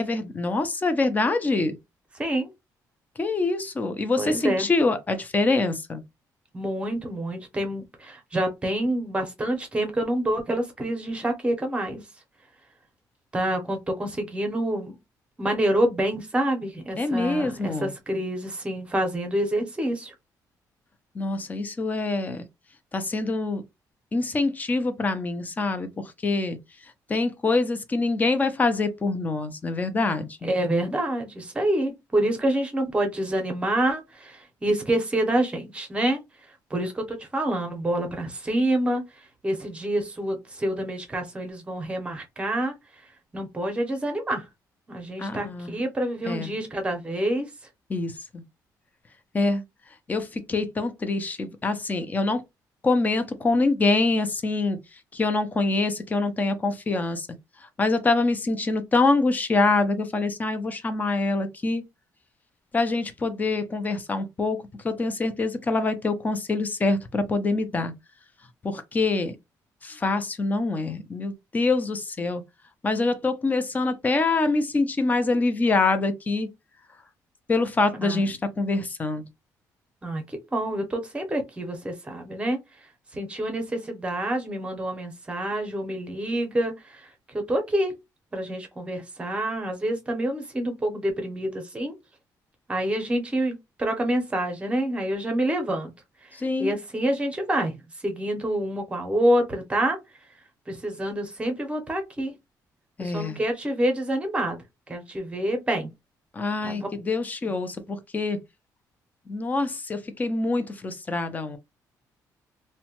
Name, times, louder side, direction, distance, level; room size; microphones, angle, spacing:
voice 1, 0.0-1.8 3.2-6.0 17.0-17.9 21.1-22.4 22.9-23.6 24.1-26.6 26.8-30.5 45.2-45.8 46.3-46.5 47.9-48.4 49.3-49.6 50.1-52.4 52.8-57.3 57.6-61.8 62.7-64.6 64.8-67.9 68.6-69.4 69.8-72.4 72.8-76.5 77.5-79.3 96.3-96.7 103.0-103.4 106.3-108.4 109.3-111.6, left 3 dB, 25° left, 0.5 m, -25 dB
voice 2, 2.2-2.5 4.2-4.7 6.5-12.0 13.3-15.0 15.4-20.1 30.4-36.2 36.7-39.0 39.4-42.7 43.3-44.4 44.9-47.5 78.0-78.3 80.0-82.6 83.1-87.0 87.3-87.9 88.3-91.9 92.7-95.9 96.6-97.8 98.0-100.0 100.7-102.3 103.0-104.6 104.9-105.9 106.6-106.9, right 1 dB, 15° right, 0.8 m, -27 dB
2.8 x 2.1 x 2.9 m
cardioid pair, 135°, 7 cm